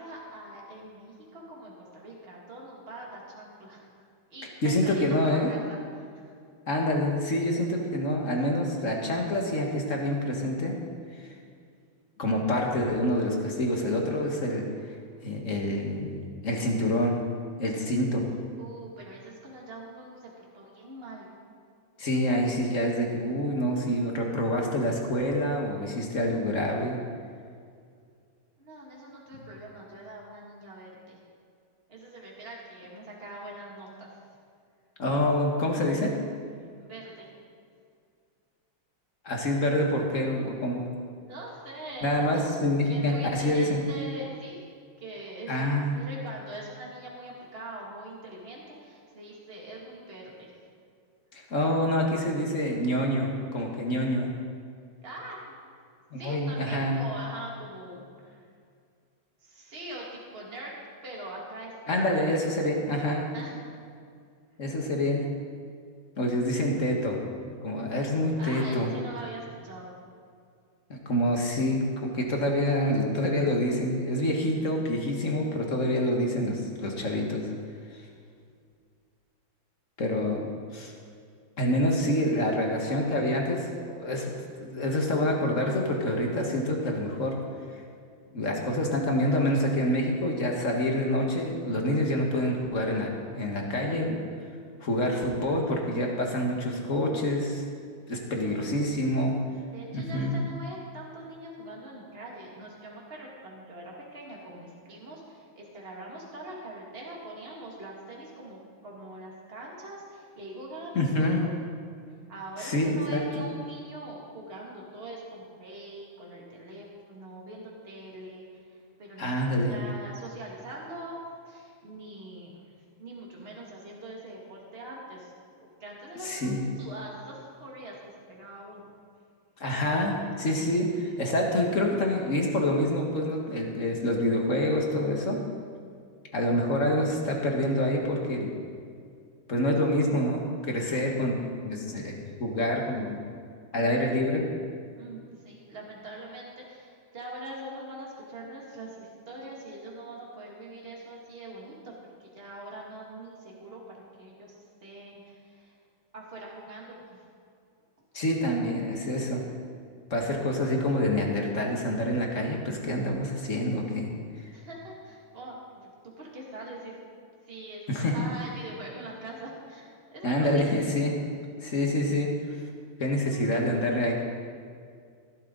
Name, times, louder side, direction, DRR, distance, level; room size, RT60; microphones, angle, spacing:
voice 1, 0.0-3.9 4.3-6.3 18.6-21.3 28.6-31.2 31.9-34.2 36.8-37.3 41.3-44.6 45.0-50.5 53.6-53.7 55.0-55.5 56.2-58.5 59.4-62.5 63.3-63.8 68.4-69.9 98.4-98.6 99.7-111.5 112.1-122.6 123.0-125.3 125.6-128.9 145.0-154.5 154.8-155.8 156.1-157.3 164.5-167.0 167.4-170.7 173.3-173.5, right 1 dB, 30° right, -3 dB, 2.3 m, -43 dB
voice 2, 4.6-5.5 6.7-10.7 11.2-11.3 12.2-14.7 15.2-17.2 17.6-18.2 22.0-27.0 35.0-36.1 39.2-40.8 42.0-43.8 45.5-46.0 51.3-54.3 56.1-57.0 61.9-63.3 64.6-65.3 66.2-67.2 67.5-68.9 70.9-77.5 80.0-80.9 81.6-84.3 84.6-87.4 88.3-94.2 94.8-97.6 98.1-99.4 99.9-100.4 111.0-111.5 112.6-113.5 119.2-119.8 126.2-126.6 129.6-135.4 136.3-138.5 139.5-143.2 143.7-144.5 158.1-159.4 160.1-164.1 167.9-168.2 170.2-171.1 171.6-172.3 173.0-174.1, left 1 dB, 40° left, 1 dB, 1.8 m, -27 dB
16.0 x 12.0 x 3.9 m, 2.2 s
omnidirectional pair, 2.2 m